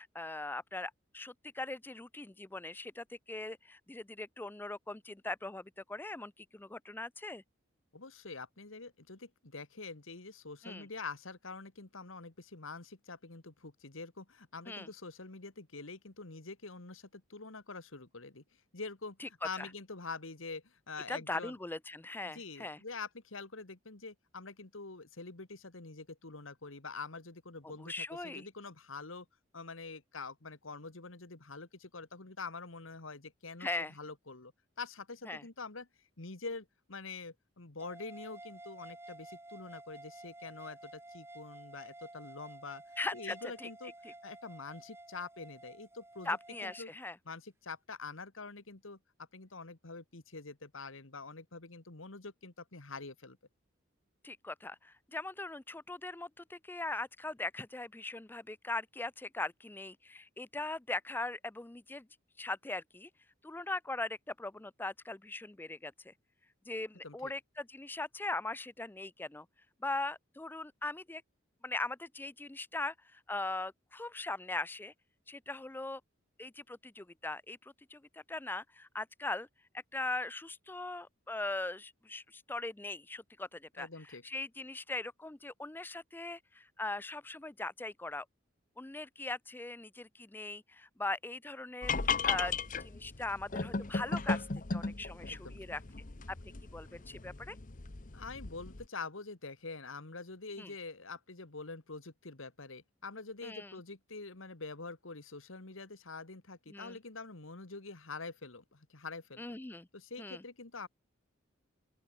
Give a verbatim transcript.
আ আপনার সত্যিকারের যে রুটিন জীবনের সেটা থেকে ধীরে, ধীরে একটু অন্যরকম চিন্তায় প্রভাবিত করে এমন কি কোনো ঘটনা আছে? অবশ্যই আপনি যে যদি দেখেন যে এই যে সোশ্যাল হুম, মিডিয়া আসার কারণে কিন্তু আমরা অনেক বেশি মানসিক চাপে কিন্তু ভুগছি। যেরকম আমরা হুম, কিন্তু সোশ্যাল মিডিয়াতে গেলেই কিন্তু নিজেকে অন্যের সাথে তুলনা করা শুরু করে দিই। যেরকম ঠিক কথা। আমি কিন্তু ভাবি যে আ এটা একজন দারুণ বলেছেন। হ্যাঁ, জি, হ্যাঁ। যে আপনি খেয়াল করে দেখবেন যে আমরা কিন্তু সেলিব্রিটির সাথে নিজেকে তুলনা করি বা আমার যদি কোনো বন্ধু থাকে সে অবশ্যই। যদি কোনো ভালো আ মানে কা মানে কর্মজীবনে যদি ভালো কিছু করে তখন কিন্তু আমারও মনে হয় যে কেন সে হ্যাঁ, ভালো করল। তার সাথে, সাথে হ্যাঁ। কিন্তু আমরা নিজের মানে বডি নিয়েও কিন্তু অনেকটা বেশি তুলনা করে যে সে কেন এতটা চিকন বা এতটা লম্বা। তো আচ্ছা, আচ্ছা। এইগুলা ঠিক, কিন্তু ঠিক, ঠিক। আ একটা মানসিক চাপ এনে দেয়। এই তো চাপ প্রযুক্তি নিয়ে কিন্তু আসে। হ্যাঁ। মানসিক চাপটা আনার কারণে কিন্তু আপনি কিন্তু অনেকভাবে পিছিয়ে যেতে পারেন বা অনেকভাবে কিন্তু মনোযোগ কিন্তু আপনি হারিয়ে ফেলবেন। ঠিক কথা। যেমন ধরুন ছোটদের মধ্য থেকে আ আজকাল দেখা যায় ভীষণভাবে কার কি আছে, কার কি নেই। এটা দেখার এবং নিজের জ সাথে আরকি তুলনা করার একটা প্রবণতা আজকাল ভীষণ বেড়ে গেছে। যে উম, একদম ওর ঠিক। একটা জিনিস আছে আমার সেটা নেই কেন? বা ধরুন আমি দেখ মানে আমাদের যেই জিনিসটা আ খুব সামনে আসে সেটা হলো এই যে প্রতিযোগিতা। এই প্রতিযোগিতাটা না আজকাল একটা সুস্থ আ স স স্তরে নেই সত্যি কথা যেটা। একদম ঠিক। সেই জিনিসটা এরকম যে অন্যের সাথে আ সবসময় যাচাই করা। অন্যের কি আছে, নিজের কি নেই বা এই ধরনের আ জিনিসটা আমাদের হয়তো ভালো কাজ থেকে অনেক সময় একদম সরিয়ে ঠিক। রাখে। আপনি কি বলবেন সে ব্যাপারে? আমি বলতে চাবো যে দেখেন, আমরা যদি এই হুম, যে আপনি যে বললেন প্রযুক্তির ব্যাপারে, আমরা যদি এই যে হুম, প্রযুক্তির মানে ব্যবহার করি, সোশ্যাল মিডিয়াতে সারাদিন থাকি, হুম, তাহলে কিন্তু আমরা মনোযোগী হারায় ফেলো হারায় ফেলবো। হুম, হুম, তো সেই হুম, ক্ষেত্রে কিন্তু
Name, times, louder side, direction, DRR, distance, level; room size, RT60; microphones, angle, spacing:
voice 1, 0.0-7.4 10.6-10.8 14.7-14.9 19.2-19.3 19.6-19.7 21.1-22.8 27.8-28.5 33.6-34.0 35.3-35.4 43.0-43.7 46.2-47.2 54.2-62.0 62.4-63.1 63.4-66.1 66.7-69.5 69.8-71.2 71.6-74.9 75.3-76.0 76.4-79.5 79.7-88.3 88.8-92.5 92.8-95.8 96.7-97.6 100.6-100.7 103.4-103.7 106.7-107.0 109.4-109.9 110.2-110.4, left 2 dB, 10° left, 0.4 m, -40 dB
voice 2, 7.9-18.4 18.7-21.5 22.2-27.9 28.2-29.3 29.5-34.5 34.8-35.9 36.2-42.8 43.1-43.9 44.2-46.9 47.3-49.0 49.3-53.4 67.0-67.3 83.8-84.2 95.3-95.6 98.1-109.4 109.9-110.9, left 4 dB, 75° left, 1.9 m, -45 dB
sound 1, 37.8-46.8, right 2 dB, 10° right, 1.7 m, -52 dB
wash the dishes, 91.8-98.8, left 4 dB, 40° left, 1.0 m, -36 dB
open air
head